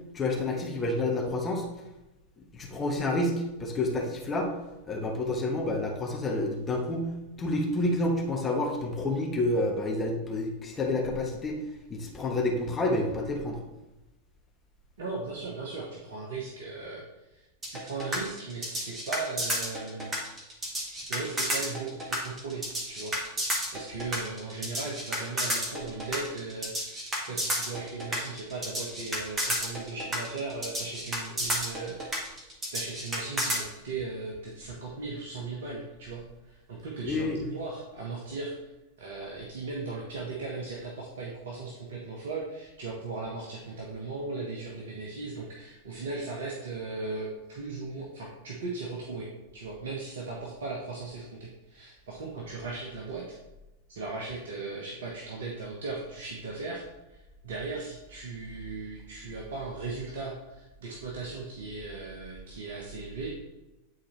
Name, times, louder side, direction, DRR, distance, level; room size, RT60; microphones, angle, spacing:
voice 1, 0.1-1.6 2.5-4.5 4.9-7.1 7.4-11.6 11.9-13.6 37.0-37.4, left 2 dB, 20° left, 1 dB, 1.1 m, -29 dB
voice 2, 15.0-17.0 17.3-20.1 21.1-23.1 23.7-32.1 32.7-38.7 39.0-53.4 53.9-63.4, right 3 dB, 60° right, -2 dB, 1.3 m, -37 dB
sound 1, 17.6-33.6, equal, 15° right, 1.8 m, -31 dB
9.1 x 4.2 x 3.2 m, 0.99 s
figure-of-eight pair, 90°, 0 cm